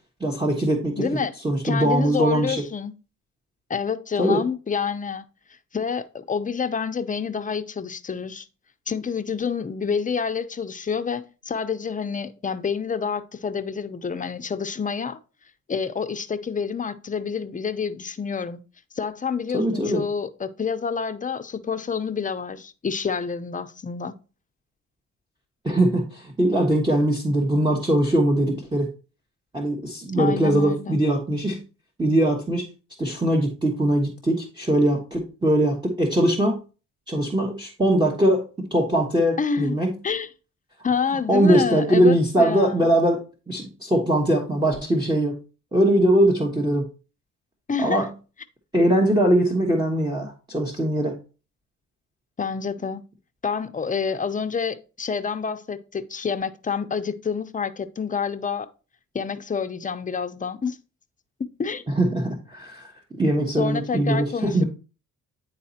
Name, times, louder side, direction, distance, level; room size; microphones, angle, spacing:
voice 1, 0.2-2.6 4.2-4.4 19.5-20.0 25.6-28.9 29.5-31.6 32.0-32.7 33.0-36.6 37.1-39.9 41.3-43.2 43.5-45.4 45.7-46.9 47.8-48.1 48.7-51.2 62.0-62.9 63.2-64.6, right 1 dB, 15° right, 1.2 m, -21 dB
voice 2, 1.0-1.3 1.6-2.9 3.7-5.2 5.7-8.5 8.9-15.2 15.7-18.6 18.9-24.1 30.1-31.0 39.4-39.8 40.0-40.3 40.8-42.9 47.7-48.1 52.4-53.0 53.4-58.7 59.1-60.8 61.6-61.8 63.6-64.6, left 6 dB, 25° left, 0.7 m, -28 dB
9.5 x 4.1 x 2.8 m
cardioid pair, 90°, 30 cm